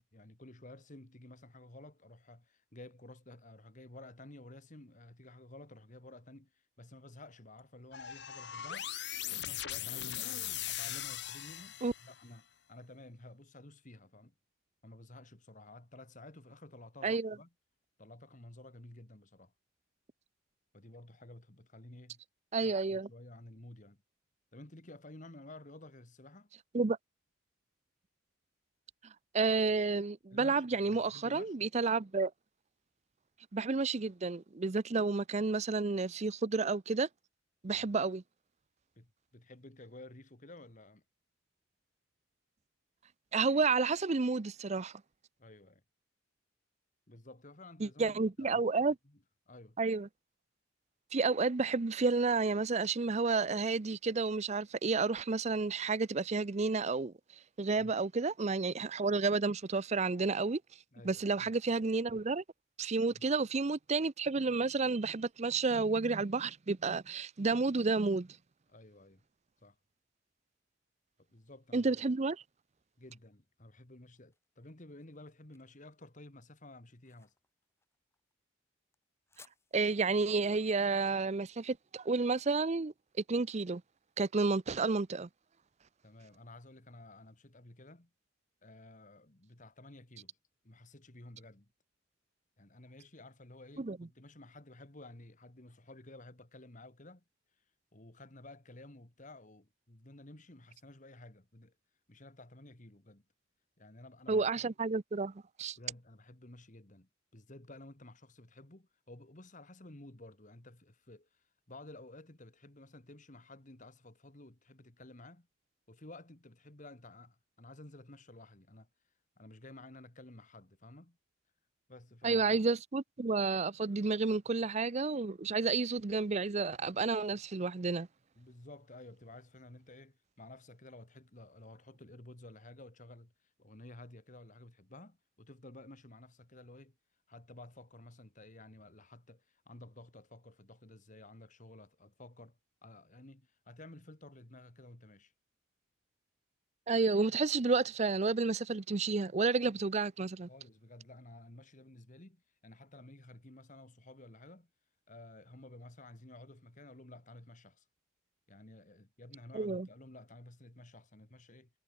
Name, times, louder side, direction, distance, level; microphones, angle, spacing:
voice 1, 0.0-8.9 9.3-14.3 14.8-17.5 18.0-19.5 20.7-22.2 22.6-24.0 24.5-26.5 30.3-31.6 37.7-37.9 39.0-41.0 45.4-45.8 47.1-49.2 49.5-49.8 57.8-57.9 60.9-61.6 63.1-63.3 68.7-69.2 69.6-69.8 71.2-71.9 73.0-77.3 86.0-88.1 88.6-90.4 90.6-91.7 92.6-97.2 97.9-101.7 102.1-103.2 103.8-104.7 105.8-115.5 115.9-118.9 119.4-121.2 121.9-122.6 128.4-133.3 133.6-137.0 137.3-145.3 149.6-149.8 150.5-154.7 155.1-157.8 158.5-161.7, left 2 dB, 40° left, 2.0 m, -53 dB
sound 1, 7.9-12.2, left 12 dB, 60° left, 1.4 m, -39 dB
voice 2, 17.0-17.4 22.5-23.1 26.7-27.0 29.3-32.3 33.5-37.1 37.6-38.2 43.3-44.9 47.8-49.0 49.8-50.1 51.1-57.1 57.6-60.6 61.0-62.4 62.8-68.3 71.7-72.4 79.7-82.9 83.3-83.8 84.2-85.3 93.8-94.0 104.3-105.3 105.6-105.8 122.2-128.1 146.9-150.5 159.5-159.9, right 4 dB, 35° right, 0.5 m, -31 dB
sound 2, 74.1-82.8, left 4 dB, 15° left, 4.6 m, -67 dB
head